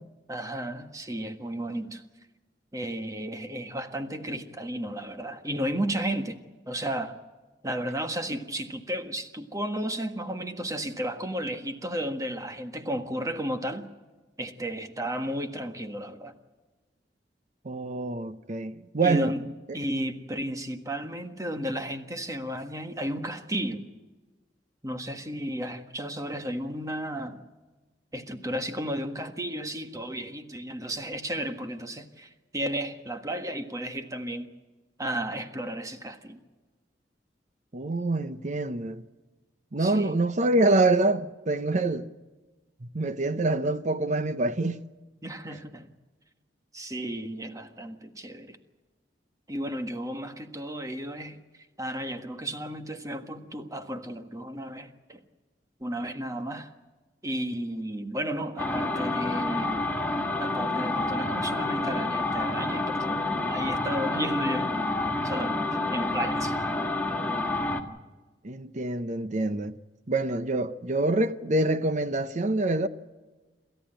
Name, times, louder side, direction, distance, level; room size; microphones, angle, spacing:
voice 1, 0.3-2.0 2.7-7.2 7.6-13.8 14.4-16.3 19.0-19.4 19.7-23.8 24.8-27.4 28.1-34.5 35.0-36.4 39.8-40.2 45.2-45.9 46.7-48.6 49.5-51.4 51.8-55.2 55.8-56.7 57.2-59.8 60.4-63.2 63.5-64.7 65.2-66.5, right 1 dB, 20° right, 1.6 m, -33 dB
voice 2, 17.6-19.3 37.7-39.0 39.7-42.1 42.8-44.8 68.4-69.8 70.1-72.9, right 2 dB, 45° right, 0.8 m, -26 dB
sound 1, 58.6-67.8, left 2 dB, 10° left, 1.7 m, -28 dB
28.0 x 14.0 x 9.0 m
head